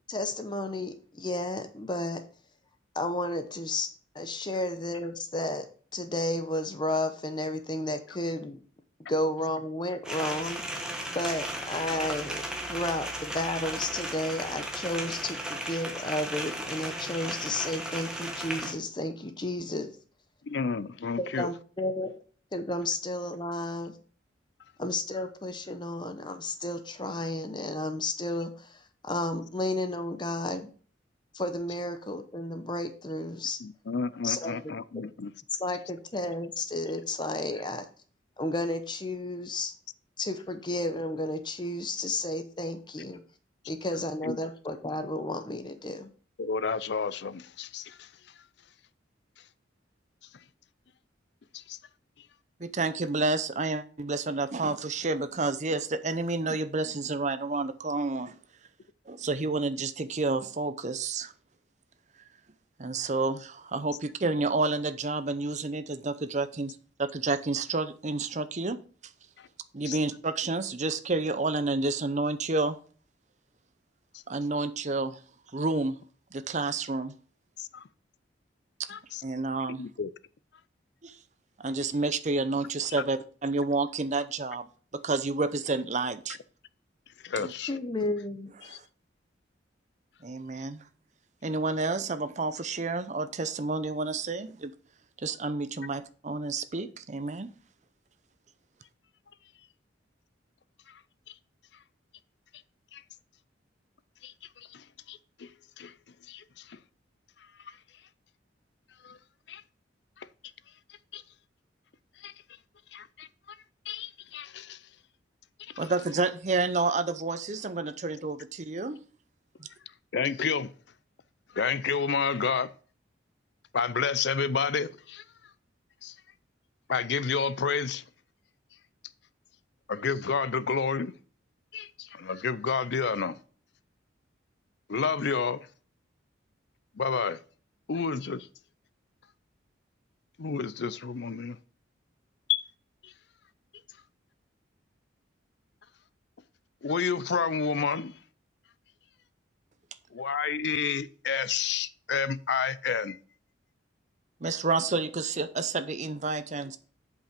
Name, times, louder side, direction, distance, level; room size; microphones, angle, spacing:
voice 1, 0.1-2.2 2.9-3.9 4.1-5.7 5.9-8.6 9.1-10.6 11.1-20.0 21.2-22.1 22.5-23.9 24.8-30.7 31.3-33.6 34.2-35.1 35.6-37.9 38.4-39.7 40.2-43.2 43.7-46.1 87.7-88.5, left 1 dB, 25° left, 0.8 m, -32 dB
sound 1, 10.0-18.7, right 1 dB, 5° right, 1.3 m, -35 dB
voice 2, 20.5-21.5 33.6-35.3 44.2-44.4 46.4-48.1 51.5-51.8 69.9-70.0 77.6-77.8 78.9-79.2 79.8-80.1 87.2-87.7 88.6-88.8 102.9-103.0 104.2-104.3 104.7-105.5 105.8-105.9 106.3-106.4 106.7-106.8 109.0-109.2 109.5-109.6 111.1-111.2 112.2-112.3 112.9-113.6 113.9-114.8 115.6-115.7 120.1-120.7 121.5-122.7 123.7-125.2 126.0-126.1 126.9-128.0 129.9-131.1 131.7-133.4 134.9-135.7 137.0-137.4 137.9-138.5 140.4-141.6 142.5-142.6 143.0-143.1 146.8-148.1 150.1-153.2, left 6 dB, 65° left, 0.5 m, -30 dB
voice 3, 52.6-58.3 59.1-61.3 62.8-68.8 69.7-72.8 74.3-75.2 75.5-76.0 76.3-77.1 78.8-78.9 79.2-79.8 81.0-81.2 81.6-84.7 84.9-86.4 87.4-87.5 88.7-88.8 90.2-90.8 91.4-94.7 95.2-97.5 115.8-119.0 154.4-156.8, right 3 dB, 40° right, 0.7 m, -30 dB
7.6 x 5.6 x 5.1 m
head